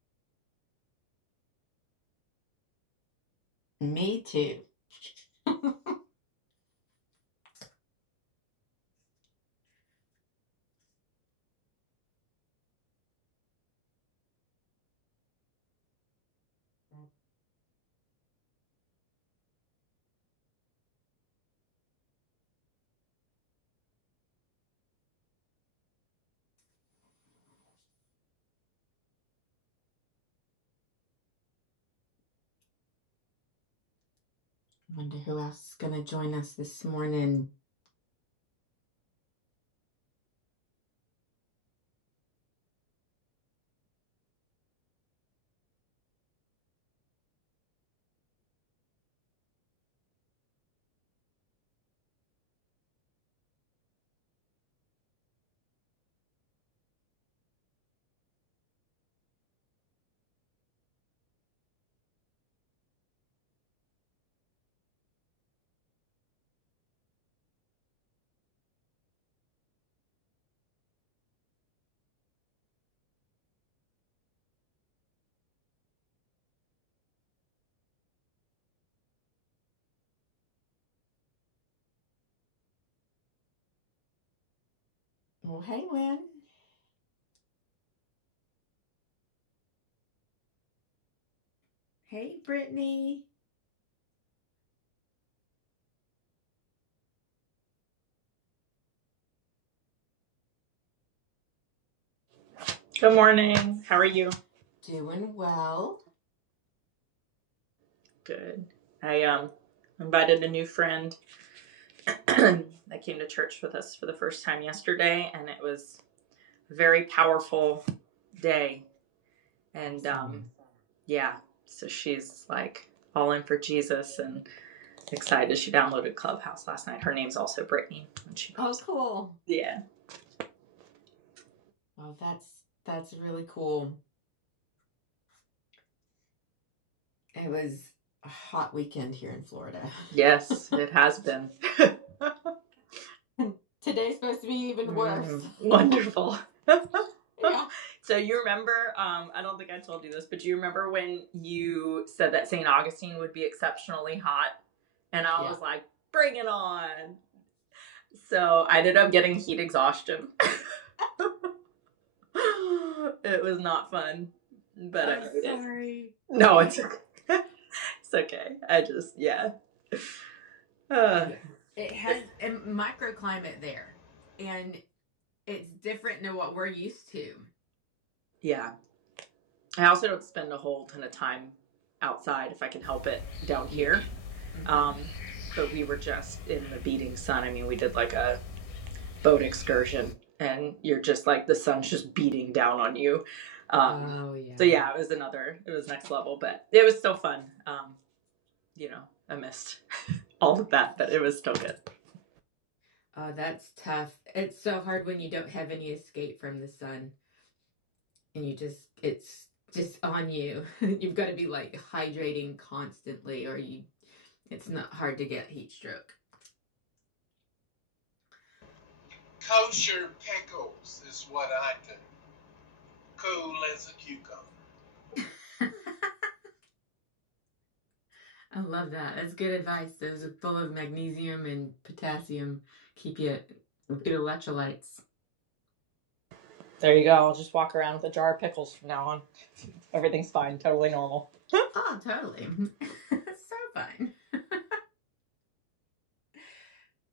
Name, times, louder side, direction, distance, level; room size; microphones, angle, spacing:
voice 1, 3.8-4.6 4.9-5.1 5.5-6.0 16.9-17.0 34.9-37.5 85.4-86.4 92.1-93.2 104.8-106.0 119.8-120.5 128.6-129.3 132.0-132.4 132.8-134.0 137.3-137.9 138.2-140.2 143.4-143.5 143.8-145.7 147.4-147.7 155.4-155.5 165.0-166.1 166.5-166.7 171.2-171.3 171.8-173.9 174.4-174.8 175.5-177.5 183.7-183.9 184.5-185.0 193.9-194.8 203.2-207.1 208.3-209.4 209.7-216.0 219.8-219.9 225.2-226.3 228.1-233.4 233.9-234.7 241.7-244.8 246.3-246.8, left 2 dB, 45° left, 1.5 m, -34 dB
voice 2, 102.5-104.4 108.3-108.7 109.0-109.5 110.0-111.6 112.1-115.8 116.7-117.9 118.3-118.9 119.7-120.4 121.1-121.4 121.7-122.8 123.2-128.5 129.5-129.8 130.1-130.2 140.1-140.5 140.8-142.6 142.9-143.2 144.9-146.4 146.7-147.1 147.4-154.6 155.1-155.8 156.1-157.2 157.8-158.0 158.3-160.9 161.2-161.3 162.3-164.3 164.8-165.6 166.3-167.0 167.3-169.6 169.9-170.4 170.9-171.4 172.1-172.2 178.4-178.8 179.7-181.5 182.0-184.1 184.7-185.1 185.6-188.4 189.2-194.2 194.6-198.0 198.8-201.7 236.8-239.2 239.6-241.2 241.5-241.7, right 11 dB, 80° right, 1.7 m, -27 dB
sound 1, 182.8-190.1, left 4 dB, 90° left, 2.3 m, -40 dB
voice 3, 219.4-222.0 223.2-224.4, left 3 dB, 75° left, 2.8 m, -31 dB
6.0 x 3.4 x 2.4 m
omnidirectional pair, 3.4 m